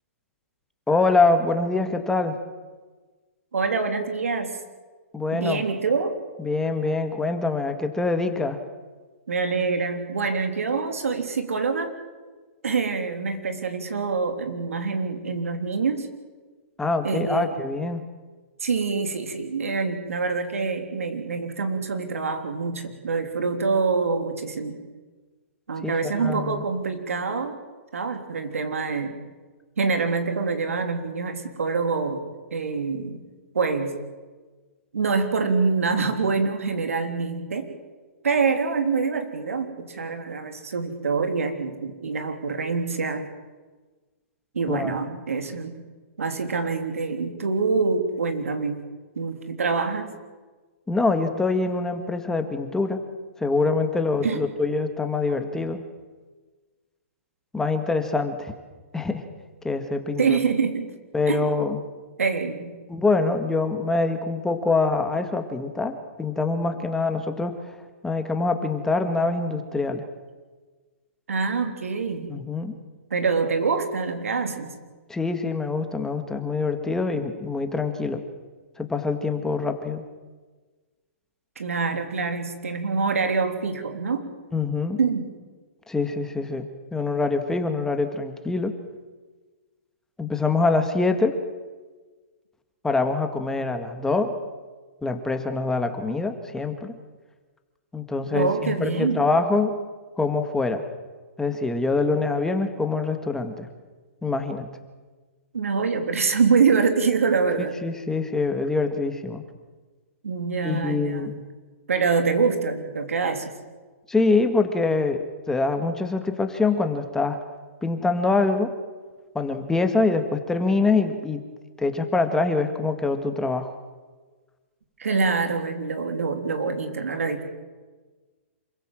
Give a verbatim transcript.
Hola, buenos días, ¿qué tal? Hola, buenos días. Bien, Bueno, ¿y tú? bien, bien, cuéntame, ¿a qué te dedicas? Me alegra. Bueno, yo soy psicóloga, eh, me especializo más en, en los niños. Ah, ok, ah, qué Eh, bien. sí, sí, sí. Eh, la verdad que me, me gusta mucho mi trabajo, mucho. Lo disfruto muchísimo. Aunque Sí, a veces es un poco suena, complicado, ¿sabes? Por el tema de, generalmente cuando llevan a los niños al psicólogo, eh, pues no es por nada bueno generalmente, pero es muy divertido escuchar a veces sus historias y, y las ocurrencias. Y bueno, claro. eso, básicamente. Y tú, cuéntame, ¿en qué trabajas? No, yo estoy en una empresa de pintura, seguramente lo, lo tuyo está más divertido, más interesante que ser pintor. Sí. Pero Eh, bueno, yo me dedico un poco a, a eso, a pintar. Pintamos más que nada, nosotros nos dedicamos a pintar naves industriales. ah, ok. Ujú. Pero ¿te gusta lo que haces? Sí, sí, me gusta, me gusta. Es muy divertido y muy tranquilo. Se pasa el tiempo rápido. Claro, claro, es- tienes un horario fijo, ¿no? Ujú. Sí, sí, sí, sí. Es un horario fijo, un horario tranquilo. Empezamos a las siete, paramos a comer a las dos. La empresa nos da la comida, siempre. Entonces, Oh, qué siempre que bien. trabajo, como fuera. Es decir, yo de lunes a viernes como en restaurante. Imagínate. No, oye, pero eso es muy divertido, la Sí, verdad. sí, sí, sí, es divertidísimo. Ya, Y ya. Pero te gusta lo que haces. sí, porque te da mucha satisfacción cuando estás pintando algo, cuando empiezas y después terminas y, y te echas para atrás y ves cómo quedó tu trabajo. Claro, es lo, lo, lo bonito, ¿no? La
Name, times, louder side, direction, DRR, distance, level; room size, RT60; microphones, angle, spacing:
voice 1, 0.9-2.4 5.1-5.6 6.4-8.6 16.8-18.1 25.8-25.9 26.2-26.6 44.7-44.9 50.9-53.0 53.4-55.8 57.5-58.5 58.9-59.2 59.6-60.4 61.1-61.8 62.9-67.5 68.0-70.1 72.3-72.8 75.1-78.2 78.8-80.0 84.5-85.0 85.9-88.8 90.2-91.4 92.8-94.3 95.0-96.9 97.9-99.8 100.2-100.8 101.4-103.7 104.2-104.7 107.8-109.4 110.6-111.4 114.1-117.4 117.8-118.7 119.4-121.4 121.8-123.8, left 3 dB, 5° left, 7 dB, 1.8 m, -24 dB
voice 2, 3.5-4.6 5.3-6.2 9.3-11.9 12.6-16.1 17.0-17.5 18.6-24.8 25.7-27.6 27.9-29.2 29.8-32.2 32.5-33.2 33.5-33.9 34.9-37.7 38.2-43.3 44.5-45.8 46.2-48.8 49.2-50.1 54.2-54.4 60.2-60.9 61.3-61.4 62.2-62.7 71.3-72.3 73.1-74.7 81.6-84.3 85.0-85.3 98.3-99.2 105.5-107.8 110.2-111.4 111.9-113.5 125.0-127.4, right 4 dB, 85° right, 6 dB, 3.5 m, -25 dB
27.5 x 16.0 x 7.6 m, 1.3 s
hypercardioid pair, 140°, 7 cm